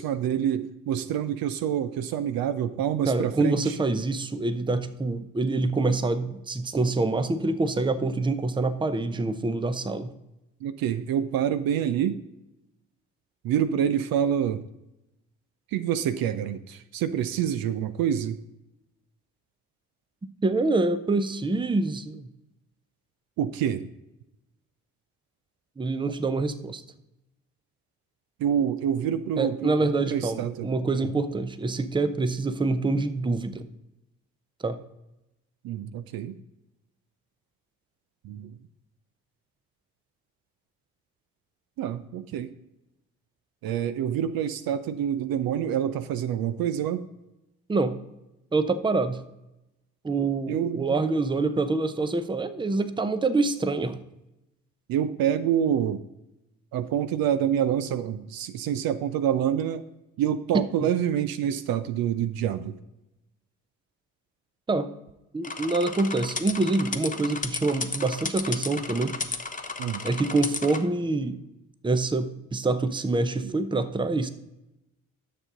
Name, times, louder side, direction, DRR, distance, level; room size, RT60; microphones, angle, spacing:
voice 1, 0.0-3.7 10.6-12.2 13.4-14.6 15.7-18.4 23.4-23.9 28.4-30.7 30.9-31.1 35.6-36.4 38.2-38.5 41.8-42.5 43.6-47.0 50.5-51.0 54.9-56.0 56.7-59.9 60.2-62.7 69.8-70.0 73.4-73.5, right 9 dB, 55° right, 12 dB, 0.6 m, -27 dB
voice 2, 3.1-10.1 20.4-22.2 25.8-26.8 29.4-33.6 34.6-34.8 47.7-47.9 48.5-49.2 50.0-54.0 64.7-64.9 65.3-69.2 70.0-71.4 71.8-74.3, right 3 dB, 10° right, 11 dB, 0.7 m, -26 dB
sound 1, 65.4-70.8, left 4 dB, 20° left, 0.9 m, -33 dB
9.9 x 6.6 x 3.7 m, 0.92 s
hypercardioid pair, 45°, 43 cm